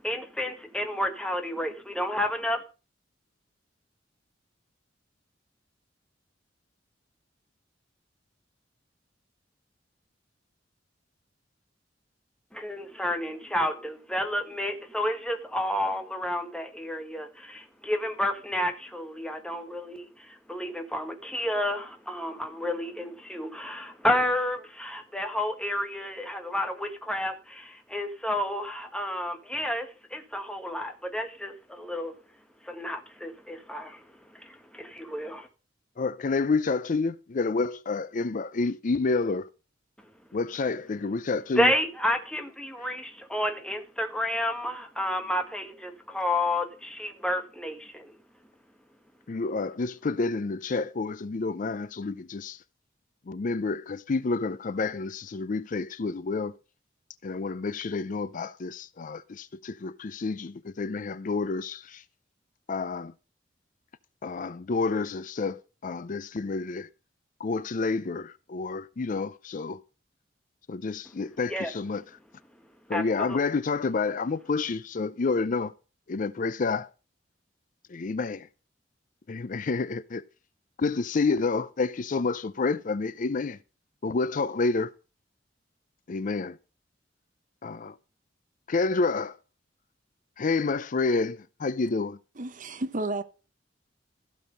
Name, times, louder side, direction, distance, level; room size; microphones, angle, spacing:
voice 1, 0.0-2.6 12.5-32.1 32.6-34.0 34.3-35.5 41.5-48.2 71.5-71.7 72.9-73.4, left 1 dB, 5° left, 1.6 m, -30 dB
voice 2, 36.0-39.5 40.3-41.7 42.8-42.9 49.3-52.6 53.3-56.5 57.2-62.0 62.7-63.1 64.2-66.9 67.4-69.8 70.7-72.0 72.9-75.7 76.1-76.9 77.9-78.5 79.3-80.2 80.8-83.6 84.0-84.9 86.1-86.6 87.6-88.0 88.7-89.4 90.4-92.2, left 4 dB, 45° left, 0.5 m, -29 dB
voice 3, 92.4-93.2, right 2 dB, 45° right, 0.9 m, -31 dB
15.5 x 6.3 x 5.3 m
head